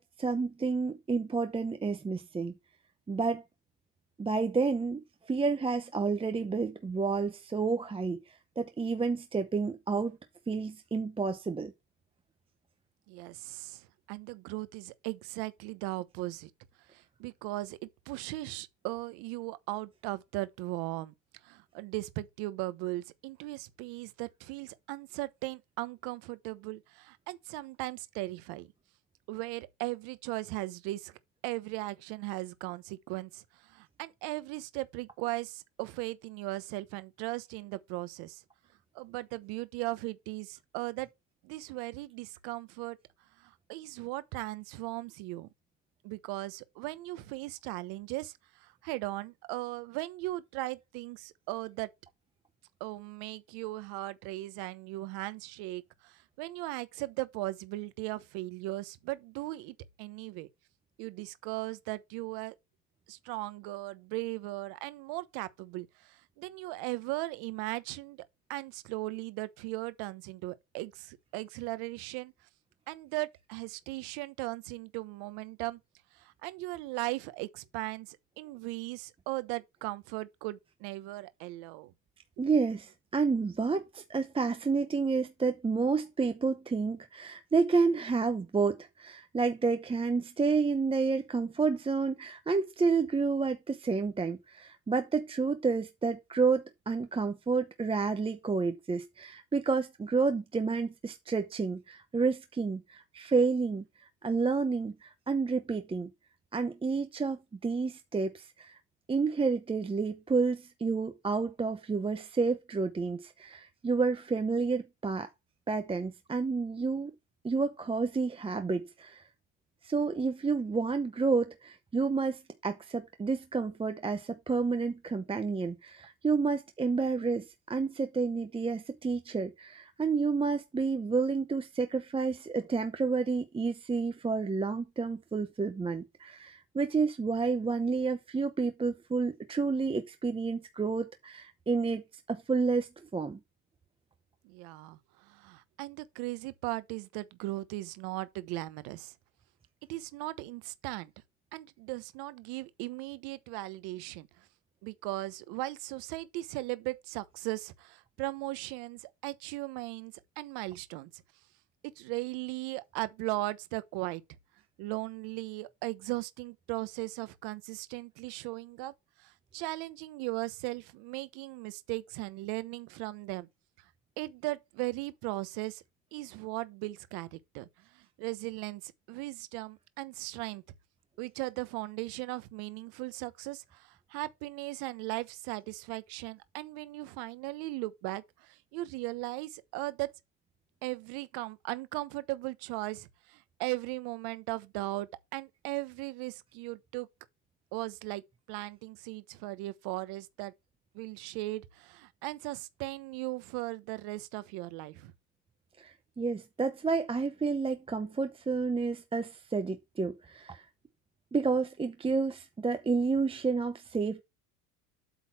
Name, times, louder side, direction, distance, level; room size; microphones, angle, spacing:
voice 1, 0.0-2.5 3.1-3.4 4.2-8.2 8.6-10.2 10.5-11.7 82.4-103.8 104.2-106.1 106.5-108.8 109.1-115.3 115.7-117.1 117.4-119.2 119.8-142.0 142.3-143.4 205.8-210.6 211.3-214.2, right 4 dB, 15° right, 0.8 m, -30 dB
voice 2, 13.1-16.5 16.9-21.1 21.4-28.7 29.3-31.1 31.4-38.4 38.9-41.1 41.4-43.0 43.4-45.5 46.0-51.9 52.8-60.5 61.0-62.5 63.1-68.2 68.5-72.3 72.9-75.8 76.1-81.9 82.4-82.5 144.4-149.1 149.9-151.1 151.5-154.5 154.8-161.1 162.0-164.2 164.8-168.9 169.2-173.5 174.2-175.8 176.1-177.7 177.9-180.6 181.2-190.1 190.8-197.1 197.7-198.2 198.5-200.5 200.9-205.1, right 20 dB, 60° right, 1.1 m, -38 dB
8.2 x 4.0 x 5.9 m
supercardioid pair, 120°, 44 cm